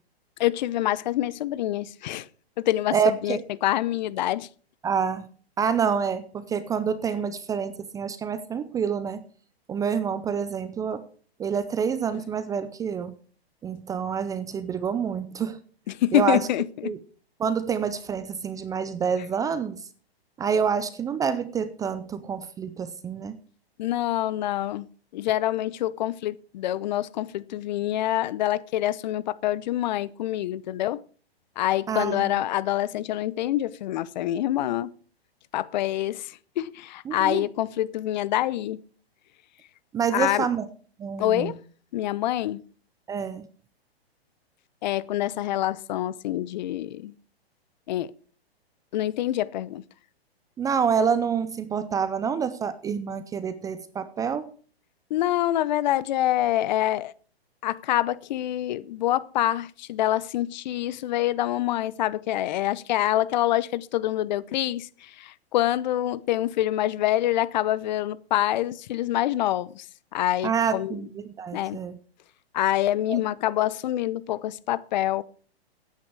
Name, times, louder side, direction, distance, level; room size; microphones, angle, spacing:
voice 1, 0.4-2.3 2.6-4.5 15.9-16.9 23.8-24.9 25.1-31.0 31.6-34.9 35.5-38.8 40.1-40.5 41.2-41.6 41.9-42.6 44.8-47.1 47.9-48.1 48.9-49.8 55.1-57.1 57.6-69.8 70.1-71.0 71.5-71.8 72.5-75.2, left 13 dB, 45° left, 0.7 m, -26 dB
voice 2, 2.9-3.4 4.8-5.3 5.6-9.2 9.7-11.0 11.4-13.1 13.6-15.6 16.1-16.5 16.8-17.0 17.4-19.9 20.4-23.4 31.9-32.3 37.1-37.4 39.9-40.7 41.0-41.5 43.1-43.5 50.6-54.5 70.4-72.0 73.1-73.2, right 6 dB, 10° right, 0.6 m, -27 dB
14.0 x 9.6 x 4.7 m
hypercardioid pair, 130°, 31 cm